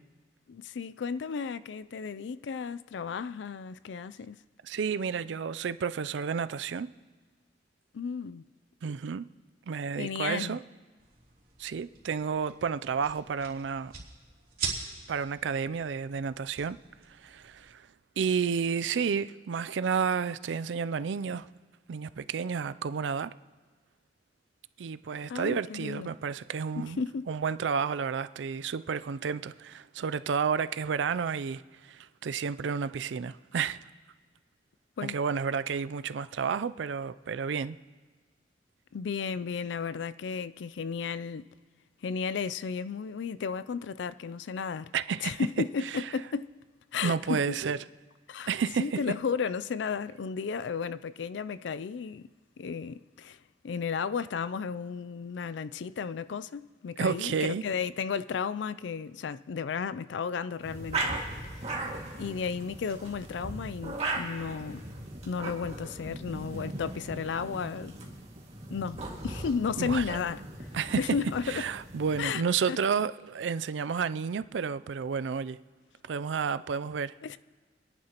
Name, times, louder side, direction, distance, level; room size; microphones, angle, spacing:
voice 1, 0.5-4.4 7.9-8.4 10.0-10.6 25.3-26.1 26.8-27.3 35.0-35.2 38.9-41.5 42.0-44.9 45.2-46.5 46.9-47.6 48.3-48.5 48.8-52.2 52.6-53.4 53.6-61.1 62.2-64.8 65.3-67.9 68.7-70.4 70.9-71.6 72.2-72.4 72.7-72.8 77.2-77.4, left 6 dB, 80° left, 0.4 m, -33 dB
voice 2, 4.6-6.9 8.8-9.3 9.7-10.6 11.6-13.9 15.1-16.8 17.2-17.8 18.2-21.5 21.9-23.3 24.8-27.0 27.3-33.8 35.0-37.8 44.9-45.5 45.8-46.0 47.0-47.8 48.5-49.0 57.0-57.6 69.8-70.1 70.7-71.0 71.5-75.6 76.1-77.1, right 6 dB, 85° right, 0.4 m, -31 dB
sound 1, 11.0-17.7, right 5 dB, 50° right, 3.1 m, -42 dB
sound 2, 60.6-72.3, right 2 dB, 35° right, 2.1 m, -38 dB
27.0 x 10.5 x 3.0 m
head